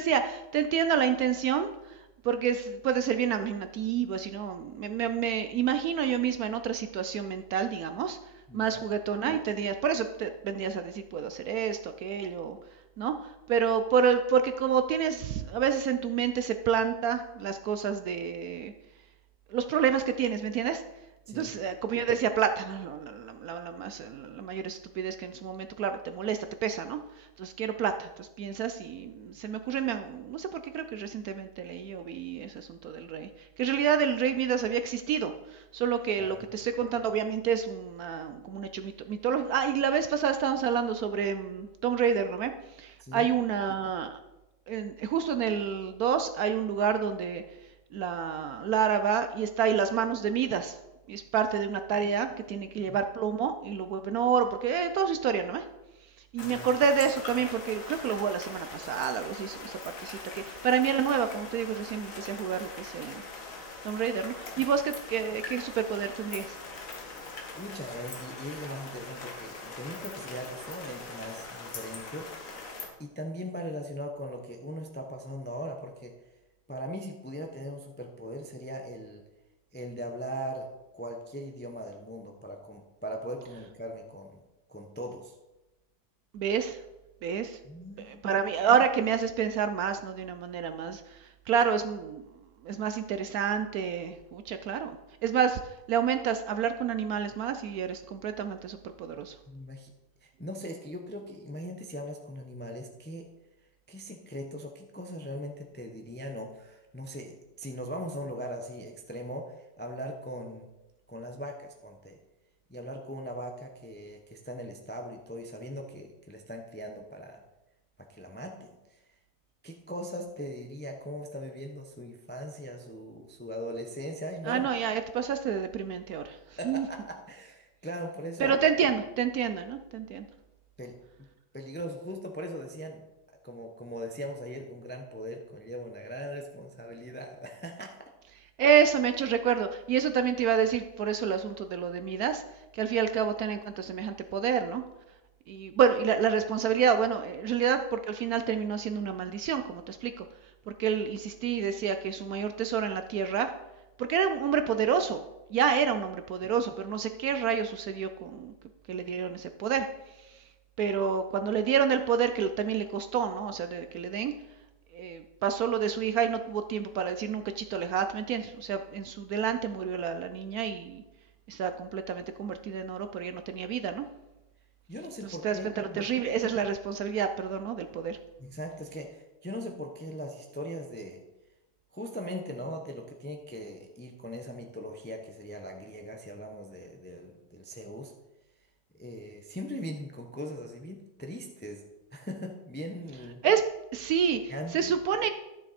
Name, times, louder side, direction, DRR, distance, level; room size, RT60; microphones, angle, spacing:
voice 1, 0.0-2.0 2.2-8.2 8.5-12.6 13.0-18.7 19.5-20.8 21.3-33.3 33.6-42.5 42.8-44.2 44.7-47.4 47.9-50.8 51.1-55.6 56.3-63.2 63.8-66.6 86.3-86.8 87.2-87.6 88.0-92.3 92.6-94.9 95.2-95.6 95.9-99.3 124.5-126.4 126.6-126.9 128.4-130.3 138.6-142.4 142.7-144.8 145.5-150.3 150.8-153.5 154.0-155.2 155.5-158.5 158.9-159.9 160.8-164.3 164.9-171.0 171.5-174.1 175.2-178.2 193.4-193.6 193.9-195.3, right 7 dB, 70° right, 9 dB, 0.9 m, -29 dB
voice 2, 8.5-8.8 21.3-21.5 36.2-36.5 43.0-43.3 56.4-56.7 67.5-72.3 72.5-72.7 73.0-76.1 76.7-79.2 79.7-80.7 80.9-84.4 84.7-85.3 87.6-88.4 99.5-99.9 100.2-103.3 103.9-107.3 107.6-110.7 111.1-112.1 112.7-117.4 118.1-118.8 119.6-124.7 126.6-128.5 130.8-131.3 131.5-133.0 133.4-137.9 174.9-176.0 178.4-181.2 181.9-188.1 188.9-191.8 192.1-193.4 194.5-195.0, equal, 15° left, 3 dB, 0.3 m, -40 dB
sound 1, 56.4-72.9, left 3 dB, 50° left, 1.7 m, -42 dB
12.0 x 6.6 x 4.2 m, 1.0 s
omnidirectional pair, 1.9 m